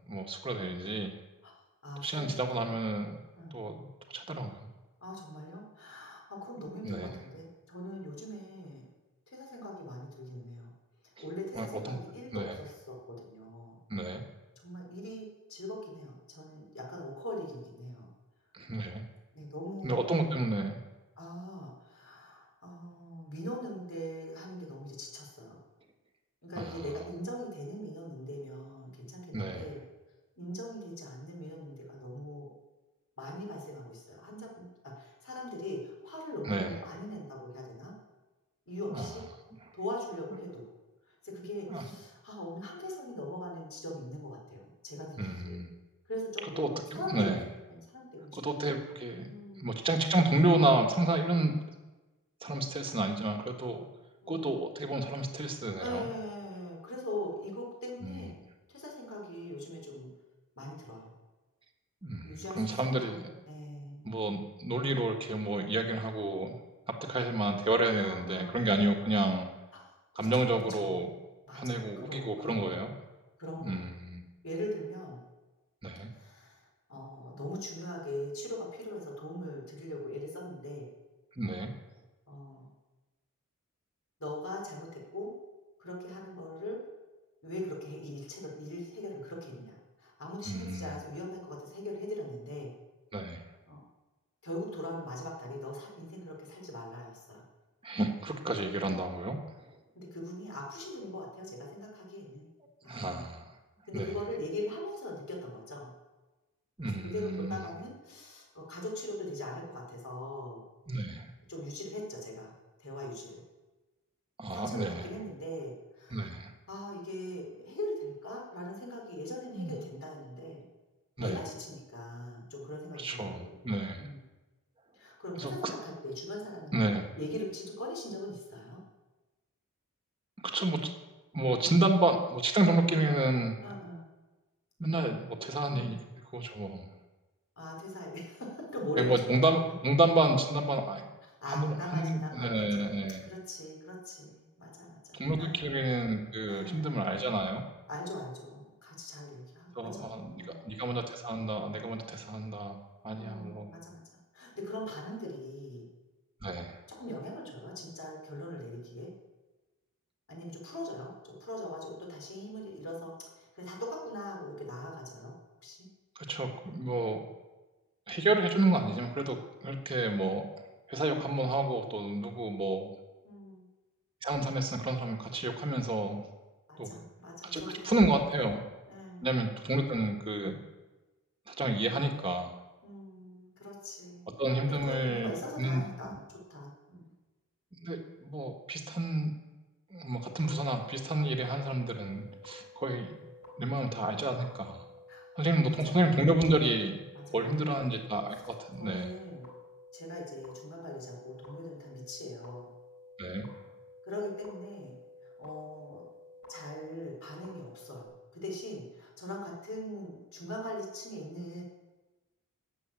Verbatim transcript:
뭐 수그러들이지 또 아 시간 지나고 그러네요. 나면은 응. 또 또 차더라고요. 아 정말요? 아 그럼 너무 힘들 것 네. 같은데. 저는 요즘에 퇴사 생각이 많이 들기는 해요. 원래 어 퇴사 어떤 생각이 일도 네. 없었었거든요. 네. 정말 일이 즐겁긴 해요. 저는 약간 워커홀릭이긴 해요. 네. 네 근데 너무 어떤 것 때문에 아. 어 민원응대하는 게 너무 이제 지쳤어요. 그러니까 이게 내가 아. 인정이 되는 민원응대면 네. 괜찮겠는데 인정이 되지 않는 민원응대가 너무 많이 발생하고 있어요. 환자분 아 사람들이 화를 너무 네. 많이 낸다고 해야 되나? 이유 없이 아. 도와주려고 해도. 그래서 그게 아. 아 어느 한계선이 넘어가는 지점이 있는 것 같아요, 제가 느끼기에. 음. 그래서 그것도 쪼끔 어떻게 사람 네. 때문이죠. 예 사람 때문이죠. 그것도 어떻게 이렇게 뭐 음. 직장 직장 동료나 상사 이런 사람 스트레스는 아니지만 그래도 음. 그것도 어떻게 보면 사람 스트레스네요. 예예예예. 그래서 이것 음. 때문에 퇴사 생각이 요즘에 좀 많이 들어요. 음. 유지할 그럼 수 사람들이 있을까? 예. 뭐 논리로 이렇게 뭐 이야기를 하고 납득할 만한 대화를 해야 되는데 그런 게 아니고 아아. 그냥 그쵸, 그쵸. 감정적으로 맞아. 화내고 그거 우기고 그런 그런 거예요? 거. 그런 거. 음. 예를 들면 네. 어 너무 중요하게 치료가 필요해서 도움을 드리려고 애를 썼는데 네. 어 "너가 잘못했고 그렇게 하는 거를 왜 그렇게 해 일 체결 일 해결을 그렇게 했냐. 아무도 신경 쓰지 음. 않아서 위험할 것 같아서 해결을 해 드렸는데" 네. 어 결국 돌아오는 마지막 답이 "너 사 인생 그렇게 살지 말라."였어요. 그렇게까지 얘기를 한다고요? 근데 그분이 아프신 분인 것 같아요, 제가 생각하기에는. 예. 아. 근데 네. 그거를 얘기를 하면서 느꼈던 거죠. 그래서 이대로 음. 뒀다가는 어 가족 치료도 되지 않을 것 같아서 네. 좀 유지를 했죠, 제가. 대화 유지를. 아 상처를 네. 받긴 했는데 네. '아 이게 해결이 될까?'라는 생각이 예전에는 해결이 음. 된다 했는데 내가 네. 지치니까 좀 그런 생각이 그쵸. 들더라고요. 네. 음. 그럼 그래서 퇴사 그 생각할 때 주변 사람한테 네. 얘기를 직접 꺼내신 적은 있어요? 그쵸. 뭐 지 뭐 진단받 뭐 직장 등록기에는 어어. 맨날 뭐 퇴사한 얘기 그거죠 뭐. 아 퇴사에 대한 그 예 뭐 모래모지로. 농담 농담 반 진담 반 아 아 하는 농담 반 하는 진담 반. 맞아. 네네네. 그렇지, 그렇지. 맞아, 맞아. 예. 동료들끼리는 그 예. 힘듦을 알잖아요. 알죠, 알죠. 같이 잘 얘기하고 그래서 하죠. "아 네가 음. 네가 먼저 퇴사한다. 내가 먼저 퇴사한다." "아니야." 음. 뭐 맞아, 맞아. 근데 그런 반응들이 네. 쪼끔 영향을 줘요? 진짜 결론을 내리기에? 아니면 좀 풀어져요? 좀 풀어져 가지고 또다시 힘을 잃어서 '그래 다 똑같구나.' 하고 이렇게 나아가져요 혹시? 그쵸. 그 뭐 해결을 해 주는 건 아니지만 그래도 그렇게 뭐 회사 욕 한 번 하고 또 누구 뭐 음. 이상한 사람 했으면 그런 사람 같이 욕하면서 또 맞아, 맞아. 같이 같이 저도 푸는 것 같아요. 예. 왜냐하면 또 동료들은 그 사정을 이해하니까. 음 그렇지. 어떤 어 그래 그런 동료가 힘듦을 있어서 있는지 다행이다. 좋다. 음. 근데 뭐 비슷한 뭐 같은 부서나 비슷한 일을 하는 사람들은 거의 웬만하면 다 알지 않을까. 선생님도 동 선생님 맞아요. 동료분들이 뭘 맞아요. 힘들어하는지 다 알 것 같은데 저는 제가 이제 중간 관리자고 동료들은 다 밑이에요. 네. 그러기 때문에 어 잘 반응이 없어요. 그 대신 저랑 같은 중간 관리층에 있는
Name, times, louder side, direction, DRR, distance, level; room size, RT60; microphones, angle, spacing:
voice 1, 0.1-1.2 2.0-3.2 3.5-4.7 6.8-7.1 11.5-12.0 12.3-12.5 13.9-14.2 18.5-19.0 19.8-20.8 26.6-26.8 29.3-29.7 36.5-36.7 38.9-39.1 41.7-41.8 45.2-45.7 46.6-47.4 48.4-49.3 49.6-51.6 52.4-53.9 54.3-56.1 58.0-58.3 62.0-63.3 64.0-66.6 67.0-69.5 70.1-71.1 71.5-72.9 73.6-74.2 75.8-76.1 81.4-81.7 90.4-91.0 93.1-93.4 97.8-99.4 102.9-103.5 103.9-104.1 106.8-107.6 110.9-111.3 114.4-115.1 116.1-116.5 119.6-119.7 121.2-121.4 123.0-124.0 125.4-125.7 126.7-127.0 130.4-130.9 131.3-133.6 134.8-136.0 136.3-136.9 139.0-141.0 141.5-143.2 145.2-147.6 149.7-152.8 153.0-153.8 156.4-156.8 166.1-167.2 168.1-170.4 170.9-172.9 174.2-176.3 176.8-177.0 177.5-178.6 179.2-180.6 181.5-182.5 184.4-185.8 187.8-189.3 189.9-193.2 193.6-194.9 195.4-197.0 197.3-199.1 203.2-203.5, right 2 dB, 25° right, 5 dB, 1.4 m, -30 dB
voice 2, 1.8-2.7 3.4-3.5 5.0-8.9 9.3-10.7 11.2-13.8 14.6-18.1 19.3-20.1 21.2-25.6 26.4-29.8 30.4-32.5 33.2-37.9 38.7-39.3 39.7-40.7 41.1-45.6 46.1-47.4 47.7-48.6 49.3-49.7 54.2-54.6 55.7-58.3 58.7-60.1 60.6-61.1 62.2-63.1 63.5-64.1 68.0-68.8 69.9-71.0 71.5-72.8 73.4-73.9 74.4-75.2 76.1-76.6 76.9-80.8 82.3-82.7 84.2-85.3 85.8-86.8 87.4-92.7 93.7-93.8 94.4-97.4 99.9-102.5 102.8-103.2 103.9-105.9 106.8-110.6 111.5-112.5 112.8-113.4 114.5-116.4 116.7-120.6 121.2-123.5 124.0-124.2 125.0-128.8 131.6-132.0 132.9-133.0 133.6-134.1 135.7-135.9 137.6-139.7 140.2-140.3 141.4-143.0 143.3-145.8 146.5-147.0 147.9-150.9 153.1-154.0 154.3-155.9 156.9-159.1 160.3-165.3 165.6-165.9 173.2-173.6 176.7-178.0 178.9-179.3 182.8-184.3 184.7-187.1 195.1-195.2 195.8-195.9 197.1-198.1 198.8-199.5 199.9-202.7 204.1-204.9 205.2-206.1 206.5-211.6, left 1 dB, 70° left, 0 dB, 4.3 m, -41 dB
sound 1, 190.2-208.0, left 3 dB, 50° left, 4.0 m, -52 dB
13.5 x 8.0 x 8.8 m, 1.1 s
head